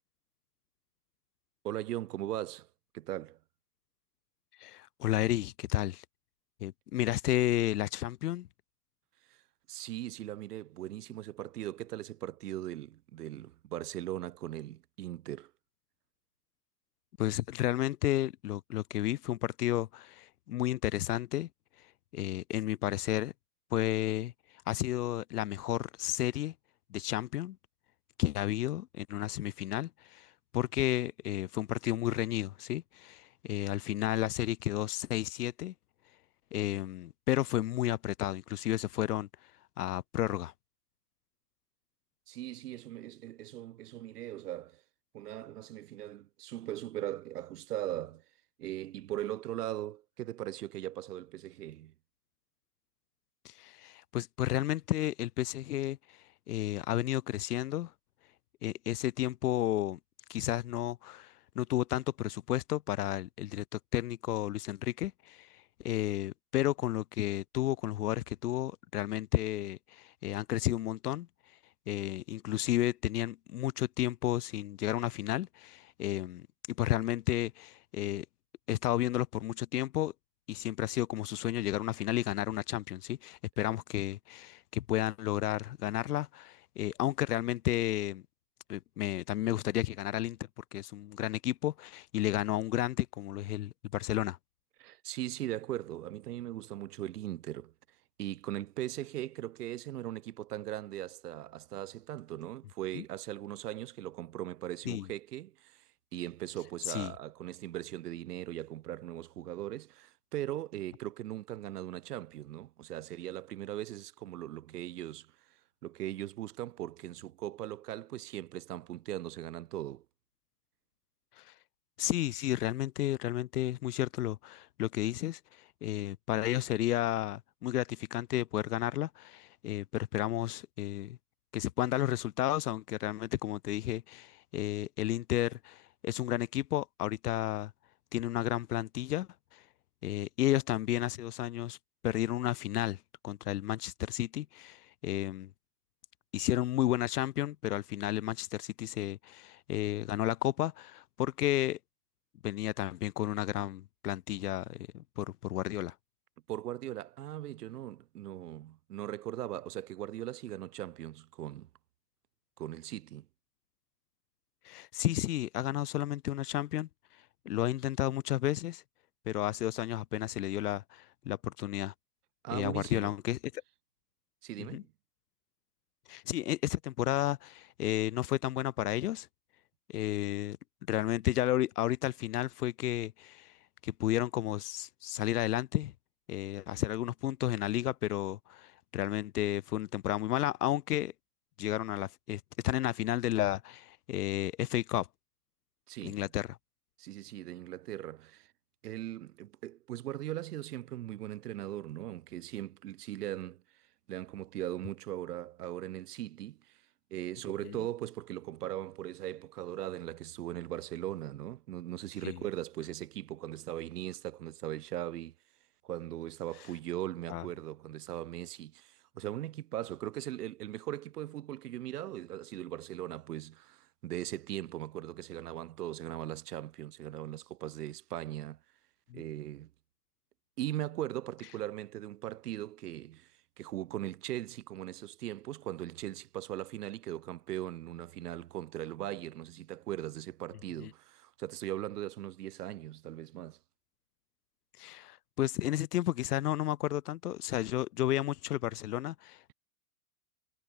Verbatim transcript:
Hola John, ¿cómo vas? ¿Qué tal? Hola Eri, ¿qué tal? Eh, ¿miraste la Champions? Sí, sí la miré, buenísimo ese partido. ¿Qué tal ese partido del, del Barcelona con el Inter? Pues realmente lo, lo que vi fue un partido muy interesante. Eh, en mi parecer, fue, ha sido la mejor serie de Champions que ha habido en una semifinal porque eh, fue un partido muy reñido, ¿sí? Eh, al final la serie quedó seis siete, em, pero fue muy apretado, inclusive se fueron a prórroga. Sí, sí, eso, me- es- e- eso, eso miré, o sea, una, una semifinal súper, súper a- ajustada. Eh, y por el otro lado, ¿qué te pareció que haya pasado el P S G? Pues, pues realmente el P S G eh, ha venido creciendo. E- ese tiempo quizás no, no tuvo tanto presupuesto para el, el director técnico Luis Enrique, eh, pero con lo que tuvo, con los jugadores que tuvo, realmente eh, han crecido un montón. Eh, inclusive tenían mucho tiempo sin llegar a una final, em, y pues realmente eh, he estado viéndolos por mucho tiempo y siempre ha sido como su sueño llegar a una final y ganar una Champions, ¿sí? Esperamos que, que puedan lograr ganarla, eh, aunque realmente eh, me- también me gustaría que ganara el Inter porque es un gran equipo y le ganó a un grande como lo es el el Barcelona. Sí, sí, de acuerdo. A mí también me gusta mucho el Inter. Y con el P S G creo que ese no era un equipo tan grande hasta, hasta hace tanto, ¿no? Fue Ujú. hace algunos años que lo compró, me parece, un Sí, jeque y empezó pues sí. a, a- con esta inversión de dinero y a comprar nuevos jugadores, pero eh, creo que nunca han ganado una Champions, ¿no? O sea, sería la primera vez, es como lo, lo que ellos, lo que ellos buscan, porque en su copa local pues siempre están punteando, se ganan todo. Sí, sí, realmente, realmente es muy cierto lo, lo que dices. Eh, para ellos sería muy gratificante poder ganarla, eh, pero esperamos eh, que se puedan dar los resultados, aunque realmente, como te dije, eh, el Inter es un gran equipo, ahorita tiene una gran plantilla, eh, y ellos también hace dos años perdieron una final contra el Manchester City. em, Hicieron muy buena Champions, pero al final el Manchester City se eh, ganó la copa porque venía también con una gran plantilla eh, por, por Guardiola. Por Guardiola, ah, ve, yo no, no, no recordaba, o sea que Guardiola sí ganó Champions con, con el City. Sí, sí, ha ganado solamente una Champions, lo ha intentado muchas veces, pero hace dos años apenas se le dio la, la oportunidad Ah, eh, a Guardiola, buenísimo. aunque esta, Sí, ujú. dime. Sí, e- esta temporada eh, no fue tan buena para ellos. Eh, realmente ya ahori- ahorita al final fue que que pudieron como s- salir adelante, eh, hacer algunos puntos en la liga, pero realmente fue una temporada muy mala, aunque llegaron a la, f- est- están en la final de la eh, F A Cup de Sí, Inglaterra. sí, sí, sí, de Inglaterra. El, eh, eh, pues Guardiola ha sido siempre un muy buen entrenador, ¿no? Aunque siempre sí le han, le han como tirado mucho ahora, ahora en el City, eh, sobre Ujú. todo pues porque lo comparaban por esa época dorada en la que estuvo en el Barcelona, ¿no? No, no sé si Sí, recuerdas pues ese equipo cuando estaba Iniesta, cuando estaba el Xavi, cuando estaba Puyol, me ah, acuerdo, cuando estaba Messi. O sea, un equipazo. Creo que es el, el- el mejor equipo de fútbol que yo he mirado, eh, ha sido el Barcelona, pues de ese tiempo. Me acuerdo que se ganaban todos, se ganaban las Champions, se ganaban las Copas de España. eh, y me acuerdo particularmente de un partido que, que jugó con el Chelsea, como en esos tiempos, cuando el Chelsea pasó a la final y quedó campeón en una final contra el Bayern. No sé si te acuerdas de ese partido. ujú. O sea, te estoy hablando de hace unos diez años, tal vez más. Pues en ese tiempo quizás no, no me acuerdo tanto, o sea, yo, yo veía mucho el Barcelona,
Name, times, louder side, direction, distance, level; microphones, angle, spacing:
voice 1, 1.6-2.7 2.9-3.4 9.3-9.4 9.7-15.5 42.3-44.8 45.1-48.2 48.6-51.9 94.8-97.7 98.2-115.3 115.8-120.0 156.5-161.7 162.6-163.3 172.4-173.1 174.4-174.9 195.9-196.3 197.0-198.5 198.8-203.6 204.1-206.8 207.1-215.3 215.8-228.6 229.1-229.7 230.6-233.3 233.6-243.6, right 13 dB, 70° right, 6.8 m, -39 dB
voice 2, 4.6-6.0 6.6-8.5 17.2-21.5 22.1-23.3 23.7-24.3 24.7-26.5 26.9-27.6 28.2-35.7 36.5-39.3 39.8-40.5 53.5-57.9 58.6-60.0 60.3-71.3 71.9-76.4 76.8-78.3 78.7-80.1 80.5-88.2 88.7-94.4 102.9-103.0 104.9-105.0 106.9-107.1 121.4-121.5 122.0-131.2 131.5-137.7 138.1-139.6 140.0-141.8 142.0-143.0 143.2-145.5 146.3-151.8 152.4-155.9 164.6-166.9 167.5-168.8 169.3-171.9 172.5-173.4 174.6-174.8 176.1-179.3 179.9-180.6 180.9-183.5 183.8-185.9 186.3-191.1 191.6-195.1 196.0-196.5 207.6-207.8 212.2-212.4 217.3-217.4 229.1-229.2 240.8-240.9 244.8-249.5, left 14 dB, 70° left, 5.4 m, -32 dB
supercardioid pair, 165°, 48 cm